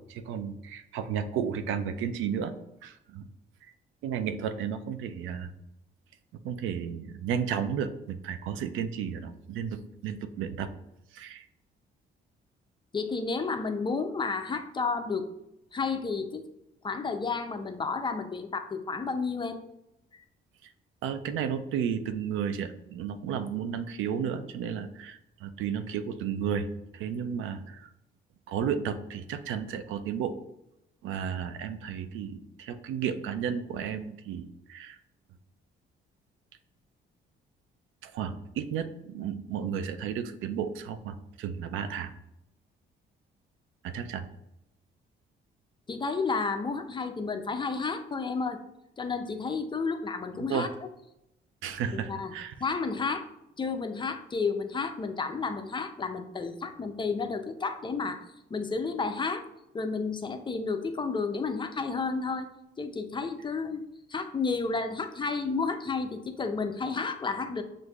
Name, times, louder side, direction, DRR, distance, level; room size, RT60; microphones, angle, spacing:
voice 1, 0.1-2.5 2.8-3.3 4.0-5.5 6.4-10.7 11.1-11.5 21.0-26.7 26.9-27.9 28.5-30.4 31.0-35.0 38.0-42.1 43.8-44.3 50.5-50.7 51.6-52.5, right 8 dB, 85° right, 10 dB, 0.4 m, -33 dB
voice 2, 12.9-15.3 15.7-16.4 16.8-19.6 20.1-20.2 45.9-48.6 49.0-50.9 52.1-52.3 52.6-53.3 53.6-58.2 58.5-59.4 59.7-62.5 62.8-63.8 64.1-67.6, left 4 dB, 25° left, 7 dB, 0.4 m, -31 dB
6.3 x 2.5 x 2.3 m, 0.85 s
cardioid pair, 90°, 20 cm